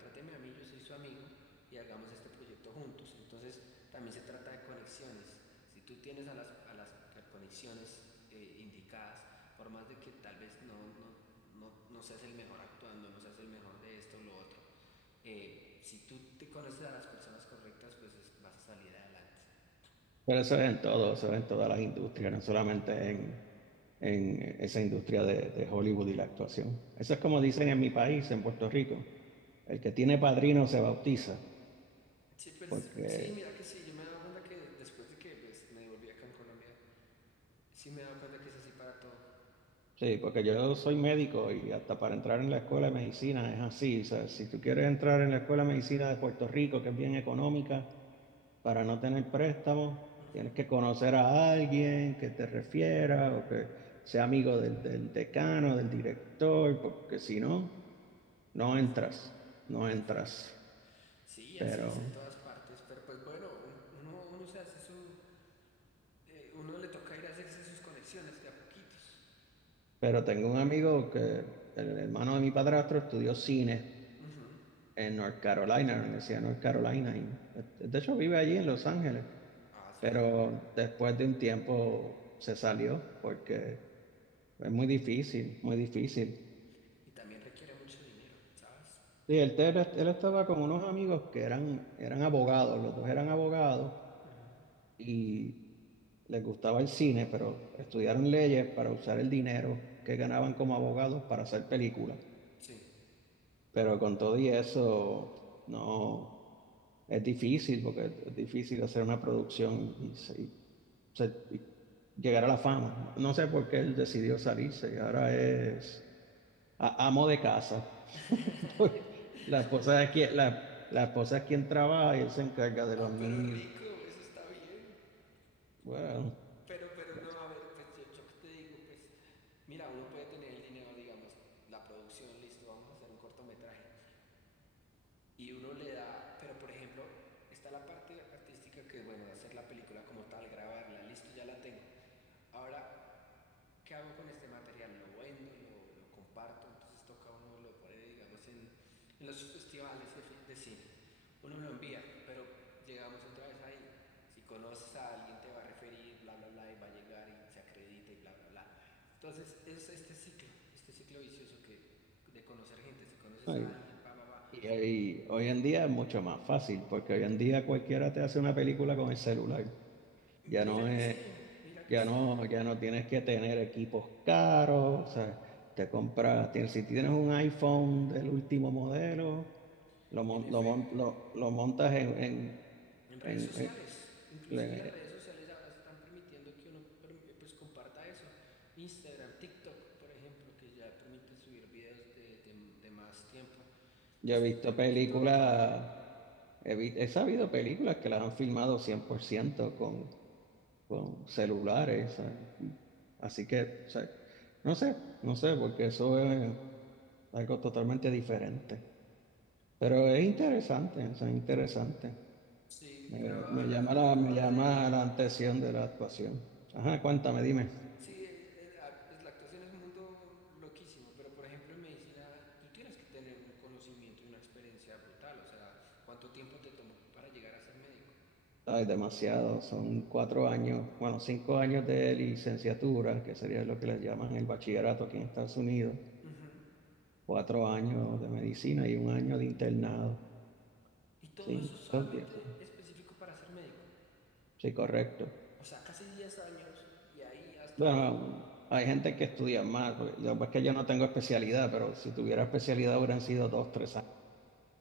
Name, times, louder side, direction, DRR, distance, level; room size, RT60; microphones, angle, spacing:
voice 1, 0.0-8.0 8.3-11.2 11.4-19.5 19.8-19.9 32.4-37.1 37.7-39.3 50.2-50.5 58.6-59.0 59.8-60.4 60.8-65.7 66.3-69.2 74.2-74.6 79.7-80.2 87.1-89.0 94.2-94.6 102.6-102.9 118.1-118.9 119.3-120.3 123.0-125.0 126.7-131.4 131.7-134.2 135.4-137.1 137.5-142.9 143.9-152.5 152.8-153.9 154.3-161.8 162.3-164.8 170.4-172.3 179.9-181.1 183.1-195.8 212.7-215.0 218.0-228.0 236.2-236.6 241.2-243.8 245.6-248.1, left 2 dB, 30° left, 3 dB, 1.2 m, -52 dB
voice 2, 20.3-23.4 24.0-29.0 29.7-31.4 32.7-33.3 40.0-47.9 48.6-50.0 50.3-53.7 54.1-57.7 58.5-59.2 59.7-60.5 61.6-62.1 70.0-73.8 75.0-79.2 80.0-83.8 84.6-86.3 89.3-93.9 95.0-95.5 96.3-99.8 100.1-102.2 103.7-105.3 105.7-106.3 107.1-110.5 111.2-111.6 112.2-116.0 116.8-117.8 118.3-118.4 118.8-118.9 119.5-120.6 120.9-123.6 125.8-126.3 163.5-163.7 164.5-169.7 170.5-171.1 171.9-175.4 175.8-179.5 180.1-182.5 183.3-183.7 184.5-184.9 194.2-195.8 196.6-200.1 200.9-202.7 203.2-204.1 204.6-206.6 207.3-208.8 209.8-212.1 213.1-216.4 216.7-217.7 228.7-236.0 237.3-240.2 241.5-241.6 241.9-242.2 244.6-245.3 247.8-248.4 248.7-254.0, right 4 dB, 40° right, 15 dB, 0.3 m, -32 dB
19.5 x 10.0 x 6.1 m, 2.7 s
head